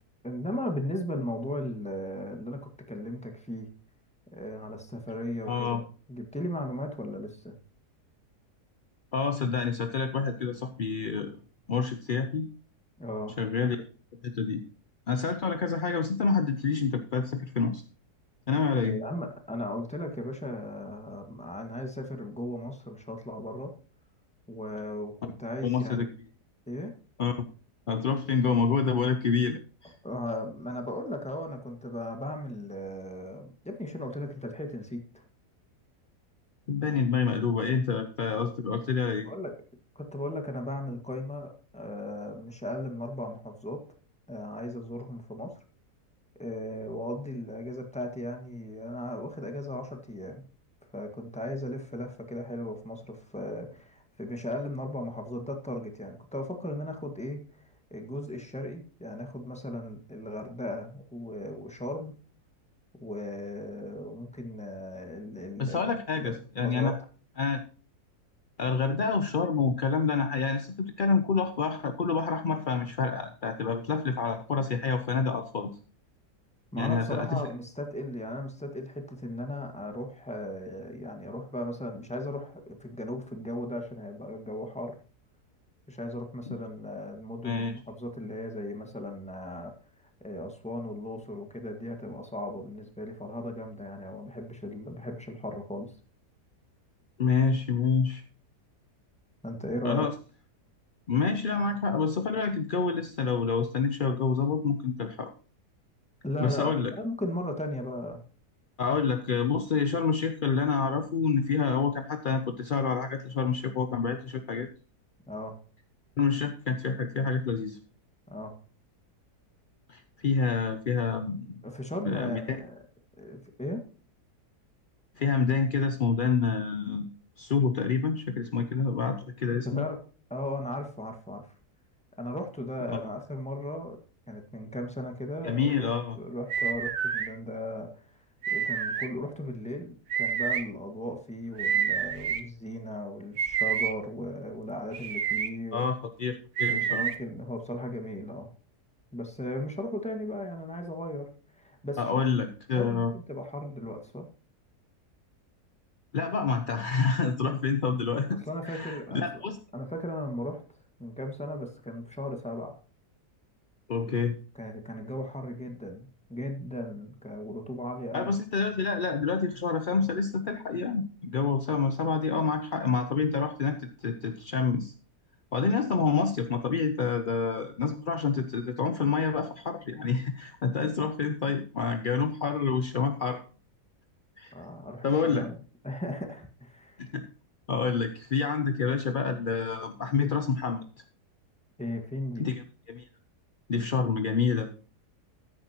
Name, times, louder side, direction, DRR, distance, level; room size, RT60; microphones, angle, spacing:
voice 1, 0.2-3.7 4.3-7.6 13.0-13.4 18.8-23.7 24.5-26.0 26.7-26.9 30.0-35.2 39.2-39.5 39.9-43.8 44.3-45.6 46.4-50.4 50.9-57.6 57.9-62.2 63.0-66.9 76.7-84.9 85.9-89.7 90.2-95.9 99.4-100.0 106.2-108.2 115.3-115.5 118.3-118.5 121.6-122.8 123.2-123.8 129.7-130.0 130.3-131.5 132.2-135.9 136.1-138.2 138.5-145.9 146.7-148.5 149.1-151.3 151.6-152.2 152.7-154.3 158.5-159.4 159.7-160.6 161.0-162.7 164.5-168.3 184.5-185.6 185.8-187.1 191.8-192.4, left 1 dB, 5° left, 4 dB, 1.6 m, -37 dB
voice 2, 5.5-5.8 9.1-11.4 11.7-12.5 13.4-13.9 14.2-14.6 15.1-17.8 18.5-19.0 25.6-26.1 27.2-27.4 27.9-29.9 36.7-39.3 65.6-67.0 67.4-67.6 68.6-75.7 76.8-77.4 86.5-86.6 87.4-87.7 97.2-98.2 99.8-100.1 101.1-105.3 106.4-106.9 108.8-114.7 116.2-117.8 119.9-121.6 122.0-122.6 125.2-127.1 127.4-129.9 135.4-136.2 145.7-147.1 152.0-153.1 156.1-159.6 163.9-164.4 168.1-174.9 175.5-183.4 184.4-184.5 185.0-185.5 187.0-187.3 187.7-190.9 192.4-193.0 193.7-194.7, left 5 dB, 55° left, 8 dB, 0.5 m, -28 dB
sound 1, 136.5-137.3 138.4-139.1 140.1-140.6 141.6-142.4 143.4-143.9 144.9-145.5 146.6-147.1, right 8 dB, 60° right, 1.3 m, -28 dB
14.0 x 10.0 x 2.9 m, 0.39 s
omnidirectional pair, 1.8 m